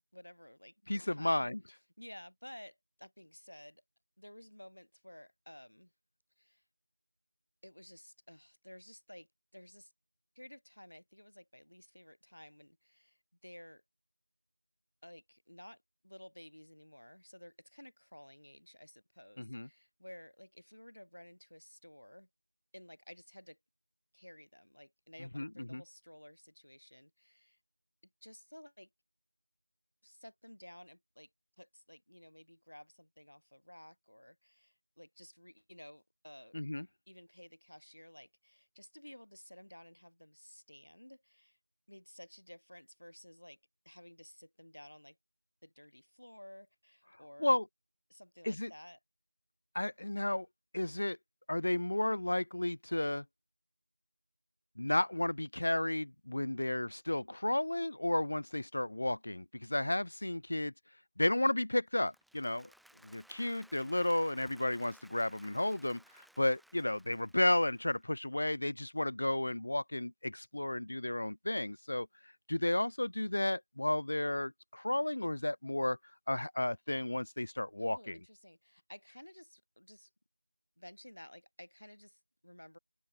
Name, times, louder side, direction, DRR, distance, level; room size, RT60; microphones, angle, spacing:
voice 1, 0.1-1.5 2.0-3.8 4.2-5.9 6.4-6.6 7.6-9.9 10.3-13.8 15.0-22.3 22.7-23.6 24.1-27.6 28.2-28.9 30.0-31.3 31.6-36.6 37.1-41.6 41.9-43.6 43.8-45.2 45.6-47.6 48.1-49.0 77.8-80.1 80.8-82.8, equal, 70° left, 5.0 m, -54 dB
voice 2, 0.9-1.6 19.4-19.7 25.3-25.8 36.5-36.9 47.4-47.6 48.5-48.7 49.7-50.5 50.7-51.2 51.5-53.2 54.8-60.7 61.2-62.7 63.0-66.0 66.4-72.1 72.5-76.0 76.3-78.2, left 1 dB, 30° left, 0.8 m, -33 dB
Applause, 61.9-68.1, right 1 dB, ahead, 1.2 m, -62 dB
open air
figure-of-eight pair, 180°, 0 cm